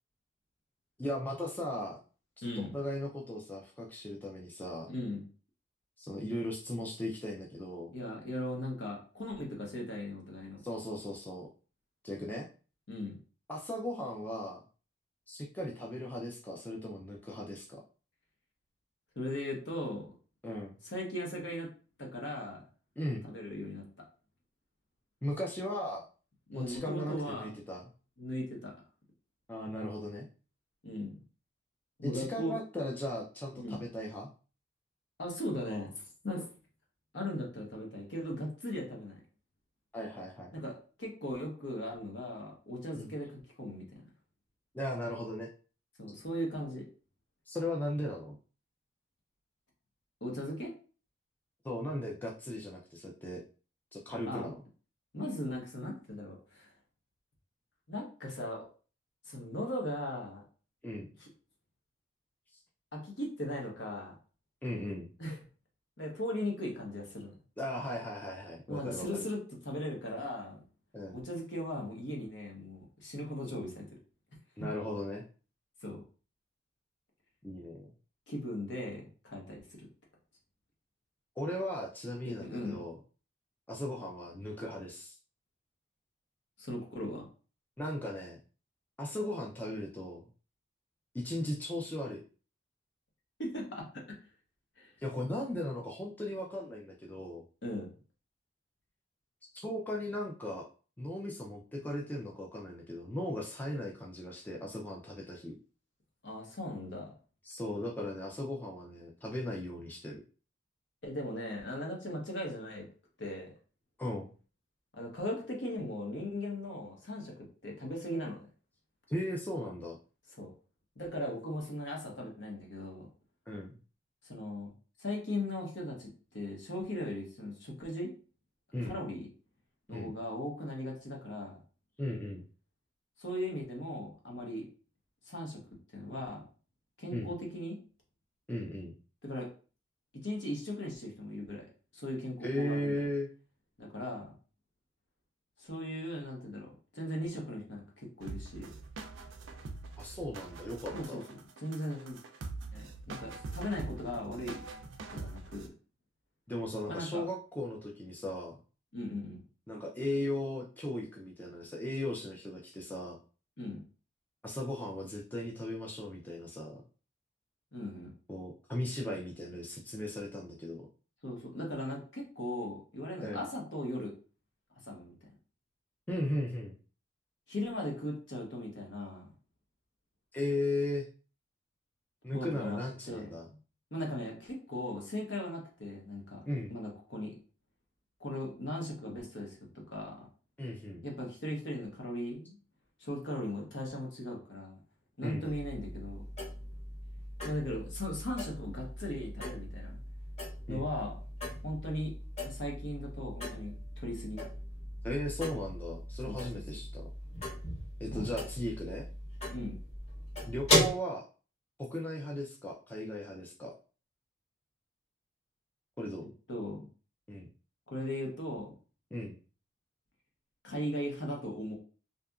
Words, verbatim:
いや、またさ、ちょっとおうん。互いのことをさ、深く知るためにさ、うん。そのいろいろ質問していきたいんだけど、いや、やろう。なんか、好みとか知りたいね、お互いの。そうそうそうそう。じゃあ行くね。うん。朝ごはんは、しっかり食べる派ですか、それとも抜く派ですか？それで言うと、うん。最近朝会になったから、うん。食べるようになった。昔は、もうもとも時間がなくて抜いてとは、た。抜いてた。ああ、なるほどね。うん。で、もう時間があっ学校、たら、じゃあ、ちゃんと食べうん。たい派？あ、そうだね。なんか、あるんだったら食べたいけど、がっつりは食べない。はいはいはい。なんか、結構よくあるのが、お茶漬けうん。で書き込むみたいな。ああ、なるほどね。そう、そういう感じ。それはなんでなの？お茶漬けそう、なんでがっつりじゃなくて、そうやって、ちょっと軽くなあ、の？まず、なんかさ、なんて言うんだろう。なんかさ、その喉が、うん。ひ飽ききってないのか、うんうん。なんか通りにくい感じがするの。ああ、はいはいはいはい。わもうなんかスルスかるわかる。ルっと食べれるから、お茶うん。漬けはもう家にね、もう死ぬほど常備されてる。なるほどね。そう。いいね。気分で変えたりするって感じ。俺は、ちなみに逆に、なんだけうん。ど、朝ごはんは抜く派です。その心は。なんかね、朝ごはん食べると、一日調子悪い。いや、これなんでなのか本当にわかんないんだけど、うん。消化になんか脳みそ持ってかれてんのかわかんないんだけど、脳が冴えない感じがして、朝ごはん食べた日。あ、そうなんだ。そう、だからね、朝ごはんはね、食べないようにしてる。え、でもね、あながち間違いじゃなくて、うん。あの、科学的にも人間のさん食って食べ過ぎなのね。ええ、そうなんだ。そう。だから僕もそんなに朝食べてないんだけど、うん。その、最近の人たちって消費量よりその食事、カロうん。リーの方うん。が多くなりがちだから、うんうん。そういう意味でもあまりさん食っていうのは健康うん。的に、うんうん。だからいちにちいち食にしてる人もいるぐらい、そういう健康法があるみたい。ええ、だから、そういう、なんて言うんだろう、全然に食の人なんか結構いるし、あ、そうなんだ。よかった。そうそうそう、全然、ね、なんか食べないことが悪いことはなく、でもさ、なんまあか小なんか、学校の時にさ、うんうんなんか栄養教育みたいなのでさ、栄養士の人が来てさ、うん、うん朝ごはんは絶対に食べましょうみたいなさ、うんうん。こう、紙芝居みたいなので説明されたんだけど、そうそう。だからなんか結構言われるのがうん。朝と夜挟むみたいな。うん、うん、うん。昼まで食っちゃうとみたいなえー、抜くならランことがあって、チなんだ。まあなんかね、結構正解はなくて、なんかまうん、だここに、これ何食がベストですよとか、うん、やっぱ一人一人のカロリー、消費カロリーも代謝も違うから、うん、うん。なんとも言えないんだけど、まあだけど、そのさん食をがっつり食べるみたいなのうん。は、本当に最近だと本当に取りすぎ。えー、そうなんだ。それそうそうそう。初めて知った。えっと、じゃあそうなんだよ。次行くね。うん。旅行は国内派ですか、海外派ですか？これえっどと、う？うん。これで言うと、うん。海外派だと思う。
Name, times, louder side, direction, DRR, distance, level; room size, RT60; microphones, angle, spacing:
voice 1, 1.0-2.0 2.4-2.5 2.7-4.9 6.0-7.9 10.6-11.5 12.0-12.5 13.5-14.6 15.3-17.8 20.4-20.8 23.0-23.3 25.2-26.1 26.5-27.9 29.5-30.3 32.0-34.3 39.9-40.5 42.9-43.1 44.7-45.5 47.5-48.4 51.6-53.4 53.9-54.6 60.8-61.1 62.5-62.6 64.6-65.1 67.6-69.3 70.9-71.2 74.6-75.2 77.4-77.9 81.4-83.0 83.7-85.2 87.8-88.4 89.0-90.3 91.1-92.2 95.0-97.4 99.5-100.7 101.0-105.6 107.4-110.2 114.0-114.3 119.1-120.0 123.5-123.8 128.7-129.0 129.9-130.1 132.0-132.5 137.1-137.3 138.5-138.9 142.4-143.3 150.0-151.2 156.5-158.6 159.7-163.2 164.4-166.8 168.3-170.9 173.2-173.4 176.1-176.8 180.3-181.1 182.2-183.5 186.5-186.7 190.6-191.0 195.2-195.5 200.7-200.9 205.0-207.1 208.0-209.1 210.5-211.2 211.8-213.7 216.0-216.3 217.3-217.5 219.1-219.4, left 1 dB, 10° left, -2 dB, 0.3 m, -37 dB
voice 2, 2.4-2.7 4.9-5.2 7.9-10.6 12.9-13.2 19.2-20.1 20.8-21.7 22.0-22.6 23.3-23.8 26.5-27.5 28.2-28.7 30.8-31.1 32.0-32.6 33.6-33.8 35.2-36.5 37.1-39.2 40.5-40.7 41.0-43.8 46.0-46.8 50.2-50.7 54.3-54.5 55.1-56.7 57.9-58.7 59.3-60.4 61.2-61.3 62.9-64.2 65.2-65.4 66.0-67.3 68.7-69.4 69.6-70.6 71.1-73.9 74.6-74.7 75.8-76.0 78.3-79.9 82.2-82.8 86.6-87.3 93.4-94.0 94.8-94.9 97.6-97.9 106.2-107.1 111.0-112.9 113.2-113.5 114.9-118.4 120.4-120.5 121.0-123.1 124.2-124.7 125.0-128.1 128.8-129.3 129.9-131.6 133.2-134.6 135.3-135.6 135.9-136.4 137.0-137.8 139.2-139.5 140.2-141.6 141.9-142.9 143.8-144.3 145.6-147.8 148.2-148.7 150.9-151.2 151.6-152.2 152.7-154.6 155.1-155.7 156.9-157.2 158.9-159.4 163.6-163.8 167.7-168.1 171.2-174.1 174.9-175.1 177.5-179.3 182.3-182.8 183.1-183.6 183.9-186.4 186.7-187.4 188.2-190.3 191.0-192.6 193.0-194.8 195.2-196.2 197.4-200.0 200.7-201.2 201.6-202.1 202.4-204.4 206.3-206.4 208.1-208.3 209.5-209.8 216.5-216.9 217.9-218.7 220.6-221.7, left 1 dB, 65° left, -1 dB, 0.9 m, -38 dB
sound 1, 148.2-155.7, right 3 dB, 80° right, 0.4 m, -44 dB
sound 2, 195.4-210.9, left 1 dB, 35° left, 0.8 m, -37 dB
2.7 x 2.4 x 2.3 m, 0.36 s
head